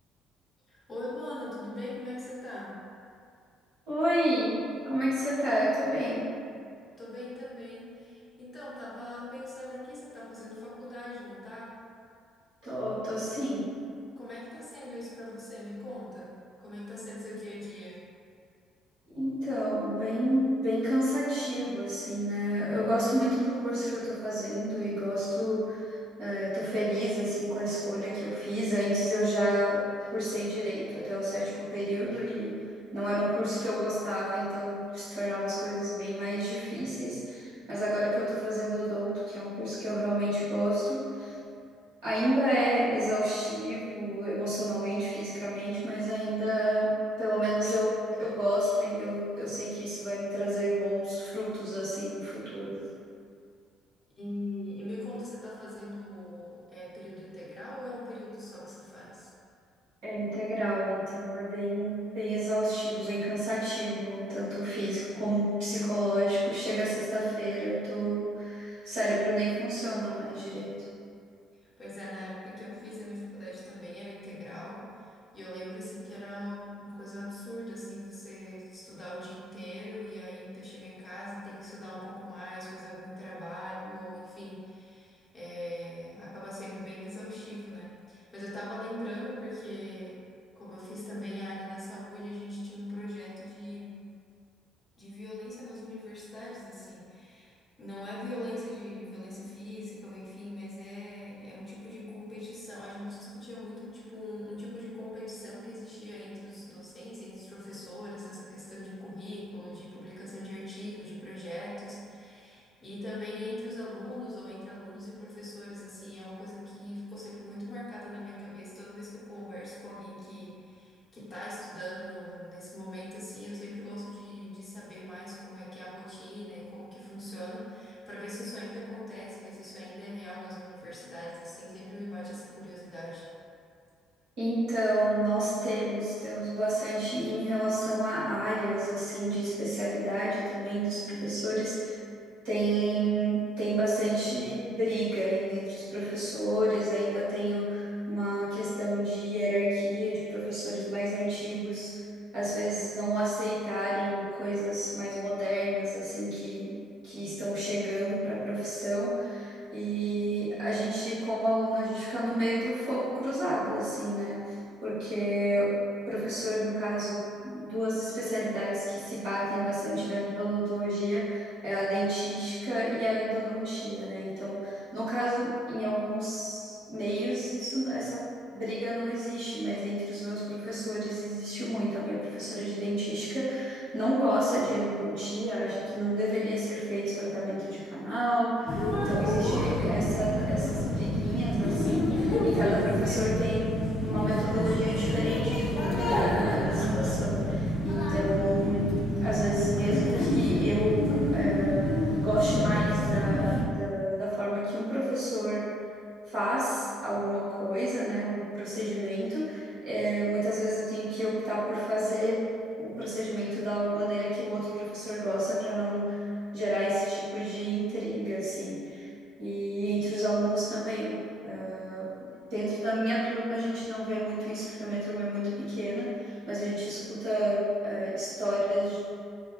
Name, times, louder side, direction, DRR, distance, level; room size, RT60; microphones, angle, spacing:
voice 1, 0.7-2.8 7.0-11.8 14.0-18.0 54.2-59.3 71.8-90.2 90.5-94.0 95.0-133.3, left 1 dB, 30° left, -8 dB, 1.0 m, -41 dB
voice 2, 3.9-6.3 12.6-13.8 19.1-32.6 32.9-41.4 42.0-52.8 60.0-70.9 134.4-142.0 142.4-152.0 152.3-156.8 157.0-165.8 166.1-205.7 206.3-212.5 212.8-219.1 219.4-229.0, right 1 dB, 65° right, -12 dB, 1.3 m, -30 dB
sound 1, 188.7-203.6, left 1 dB, 50° left, 0.5 m, -28 dB
3.1 x 2.1 x 3.2 m, 2.4 s
figure-of-eight pair, 50°, 0 cm